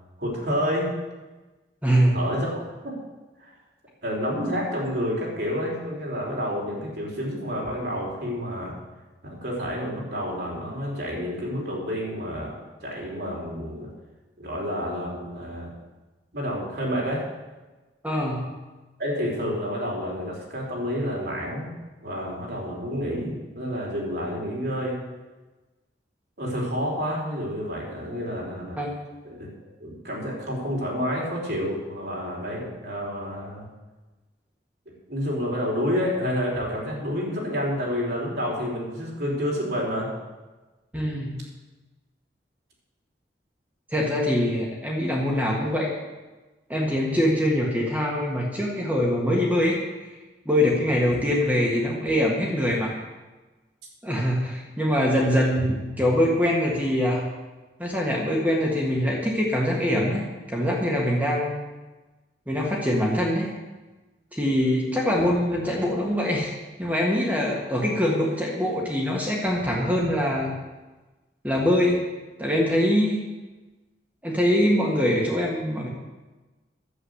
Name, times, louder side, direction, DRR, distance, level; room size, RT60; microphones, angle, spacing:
voice 1, 0.2-0.9 2.1-3.0 3.4-3.5 4.0-8.7 9.2-13.9 14.4-15.7 16.3-17.2 19.0-21.7 22.0-25.0 26.4-28.8 29.2-29.5 29.8-33.7 35.1-40.1, equal, 60° right, -3 dB, 4.1 m, -29 dB
voice 2, 1.8-2.1 18.0-18.5 28.8-28.9 40.9-41.3 43.9-45.9 46.7-49.8 50.4-52.9 54.0-57.2 57.8-60.2 60.5-61.6 62.5-63.5 64.3-66.5 66.8-70.5 71.4-72.0 72.4-73.2 74.2-75.9, equal, 10° right, -3 dB, 1.6 m, -23 dB
11.5 x 7.3 x 8.1 m, 1.2 s
head